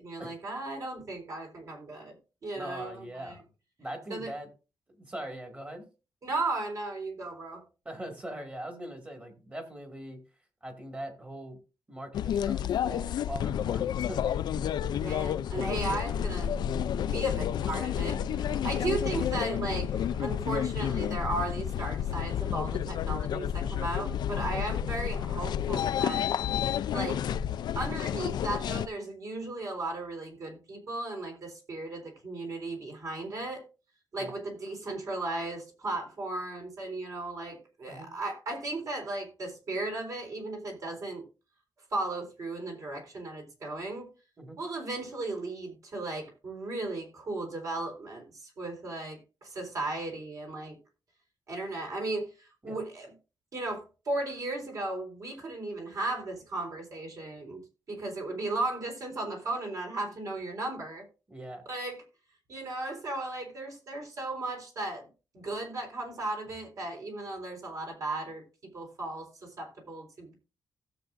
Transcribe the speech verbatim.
and you're like, "I don't think I think I'm good," you know? Oh, yeah. Like, I so think the, that sorry, yeah, go ahead. No, no, you go, bro. Sorry, yeah, I was gonna say, like, definitely, I think that whole market. Ja, aber von der Verarbeitung her, Schwingware ist. A I is gonna be a big part of it. I do think that, like, unfortunately, there are these dark sides of all the technologies that come out, but I am very hopeful that, like, underneath that, though, there's usually a lot of really good people and, like, the spirit of the community behind it. Like with the decentralized platforms and, you know, like, I, I think that, like, the spirit of it, even if it doesn't follow through in the direction that it's going, mm-hmm. will eventually lead to, like, really cool developments with, like, society and, like, internet. I mean, yeah. you know, forty years ago, we couldn't even have this conversation because it would be long distance on the phone and I'd have to know your number. Yeah. Like, you know, so, like, there's there's so much that good that comes out of it that even though there's a lot of bad or people fall susceptible to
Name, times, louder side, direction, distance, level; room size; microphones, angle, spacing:
voice 1, 0.0-3.4 4.1-4.3 6.2-7.6 15.0-16.8 17.1-26.3 26.9-27.3 27.7-33.6 34.1-41.2 41.9-44.1 44.6-50.8 51.5-53.1 53.5-57.6 57.9-61.1 61.7-62.0 62.5-65.1 65.3-68.4 68.7-70.4, right 2 dB, 50° right, 3.9 m, -36 dB
voice 2, 2.6-3.4 3.8-4.5 5.0-5.9 7.9-10.2 10.6-11.6 11.9-14.2 14.6-14.9 24.4-24.6 34.2-34.3 37.9-38.1 44.4-44.6 52.6-52.8 61.3-61.6, right 1 dB, 20° right, 2.1 m, -41 dB
sound 1, 12.1-28.9, left 9 dB, 70° left, 0.4 m, -30 dB
16.5 x 7.7 x 2.5 m
wide cardioid pair, 170°, 8 cm